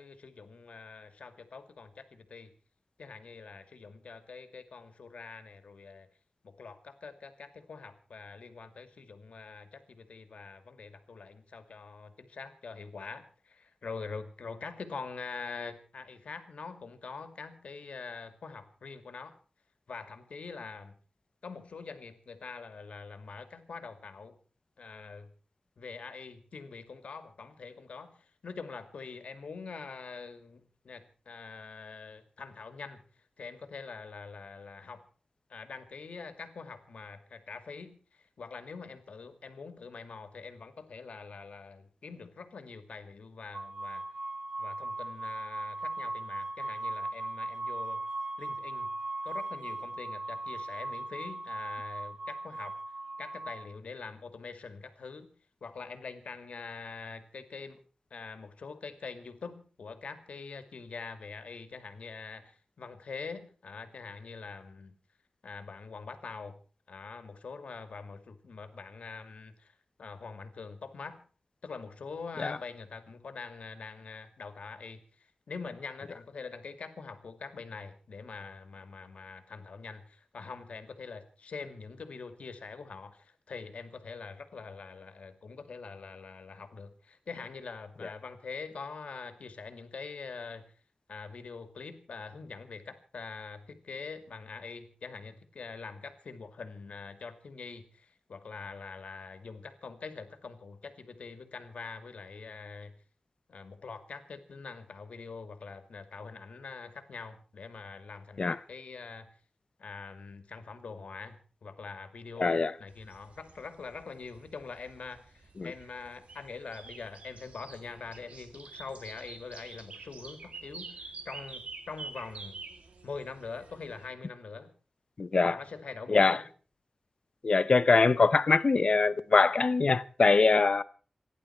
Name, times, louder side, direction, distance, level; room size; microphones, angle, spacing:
voice 1, 0.0-2.5 3.0-6.1 6.4-19.4 19.9-20.9 21.4-24.3 24.8-25.3 25.8-33.0 33.4-35.0 35.5-44.1 44.6-48.1 48.4-48.9 49.2-52.8 53.2-55.3 55.6-57.8 58.1-65.0 65.4-66.6 66.9-71.2 71.6-75.0 75.5-90.7 91.1-103.0 103.5-109.3 109.8-122.6 123.0-124.7 125.4-126.5, left 4 dB, 90° left, 2.1 m, -44 dB
sound 1, 43.5-53.7, right 2 dB, 50° right, 3.0 m, -38 dB
voice 2, 112.4-112.7 115.6-115.7 125.2-125.6 126.1-126.4 127.4-130.8, left 4 dB, 50° left, 0.8 m, -23 dB
sound 2, 112.9-124.1, right 4 dB, 80° right, 2.2 m, -48 dB
27.5 x 11.0 x 4.5 m
wide cardioid pair, 115°, 2 cm